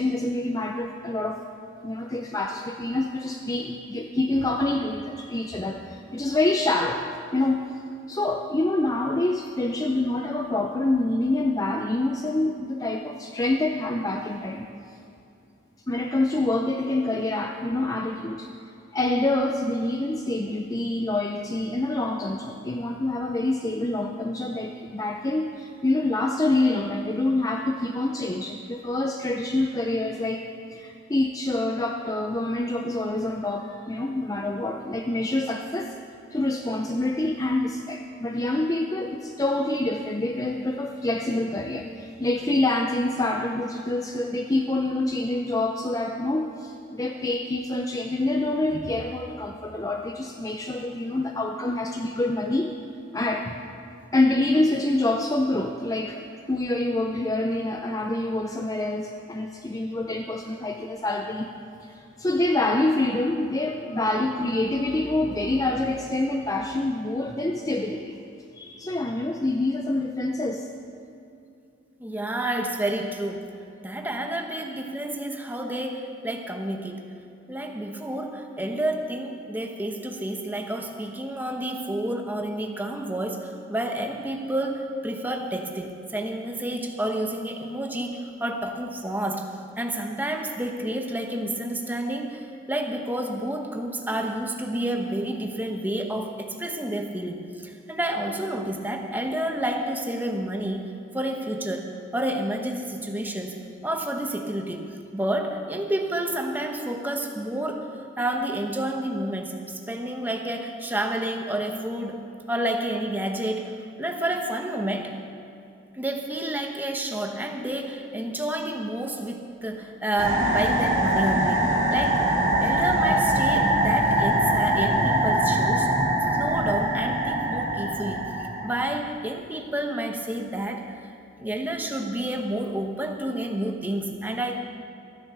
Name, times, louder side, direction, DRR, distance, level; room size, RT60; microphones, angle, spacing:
voice 1, 0.0-1.4 1.8-7.0 7.3-7.8 8.1-14.7 15.9-18.5 18.9-35.9 36.3-52.7 53.1-53.5 54.1-61.5 61.8-68.2 68.5-70.7, left 2 dB, 20° left, 3 dB, 0.4 m, -26 dB
voice 2, 72.0-73.4 73.8-77.0 77.5-89.5 89.8-100.9 101.1-104.8 105.1-107.9 108.2-113.7 114.0-115.1 115.9-122.2 122.6-125.9 126.2-131.1 131.4-134.6, right 1 dB, 10° right, 2 dB, 1.0 m, -29 dB
sound 1, 120.2-129.0, right 1 dB, 30° right, 3.9 m, -23 dB
13.5 x 9.8 x 6.8 m, 2.6 s
head